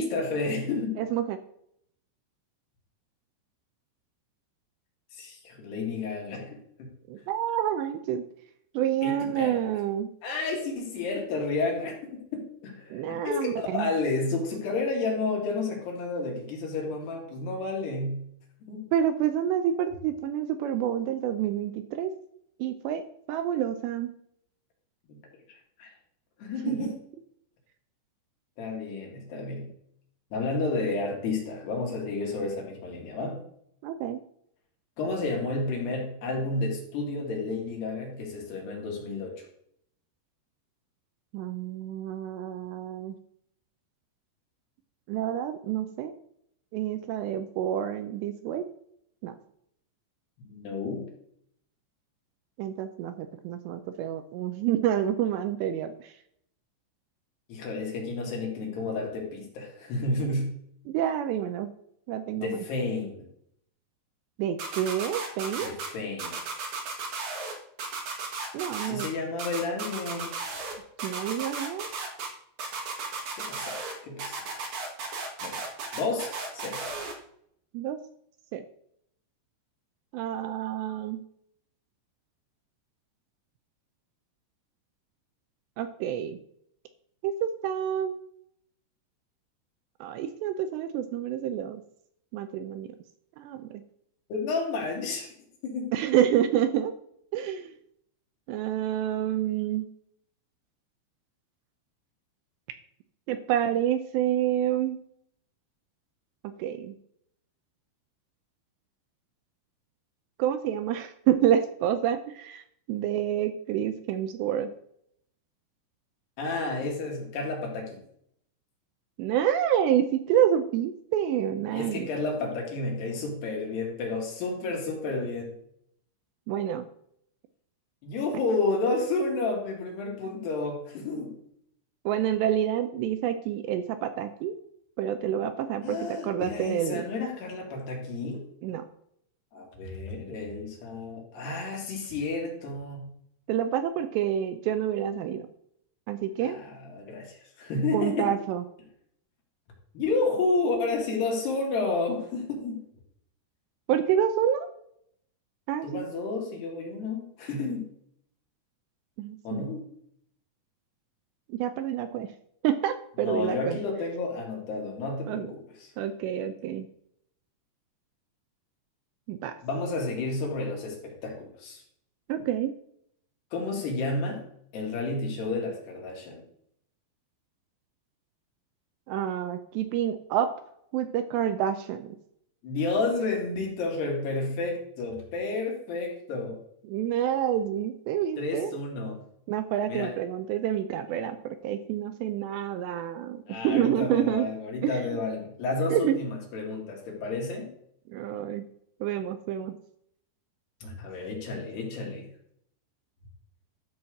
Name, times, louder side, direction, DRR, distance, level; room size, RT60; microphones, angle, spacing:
voice 1, 0.0-1.0 5.1-6.6 9.0-9.6 10.2-18.3 18.7-18.9 25.1-25.2 25.8-25.9 26.4-26.9 28.6-29.7 30.3-33.4 35.0-39.3 50.4-51.1 57.5-60.5 62.3-63.2 65.6-66.4 68.8-70.3 73.4-74.5 75.4-75.6 75.9-76.8 94.3-95.3 95.6-95.9 116.4-118.0 121.7-125.5 128.0-131.3 135.8-138.4 139.5-143.1 146.4-148.3 149.9-152.8 155.8-157.8 159.4-159.8 163.2-165.9 169.6-171.8 173.5-174.4 174.7-176.4 182.6-186.6 188.4-189.2 189.9-190.1 193.5-197.7 200.8-202.3, left 3 dB, 65° left, 0 dB, 4.0 m, -31 dB
voice 2, 1.0-1.4 7.1-8.2 8.7-10.1 12.9-13.9 18.9-22.1 22.6-24.1 26.6-26.9 33.8-34.2 41.3-43.2 45.1-46.1 46.7-48.6 49.2-49.4 52.6-56.1 60.9-61.7 62.1-62.6 64.4-65.7 68.5-69.1 71.0-71.9 77.7-78.0 78.5-78.6 80.1-81.2 85.8-86.4 87.2-88.2 90.0-91.8 92.3-92.9 93.4-93.8 95.9-96.9 97.3-97.7 98.5-99.9 103.3-105.0 106.6-106.9 110.4-112.6 112.9-114.7 119.2-122.1 126.5-126.9 132.1-134.6 135.0-137.1 138.6-138.9 143.5-145.5 146.1-146.6 147.9-148.6 153.9-154.7 155.7-156.1 159.2-159.7 161.5-162.3 162.6-163.8 165.3-165.5 166.0-166.9 169.3-169.5 172.3-172.7 179.1-180.5 180.9-182.2 186.9-188.8 189.5-194.5 194.8-195.2 195.9-196.2 198.1-198.6 199.0-199.7, right 10 dB, 80° right, 9 dB, 2.6 m, -28 dB
sound 1, 64.6-65.9 66.2-67.5 67.8-69.1 69.4-70.7 71.0-72.3 72.6-73.9 74.2-77.1, right 4 dB, 55° right, 3.3 m, -34 dB
13.0 x 4.4 x 6.5 m, 0.69 s
omnidirectional pair, 5.4 m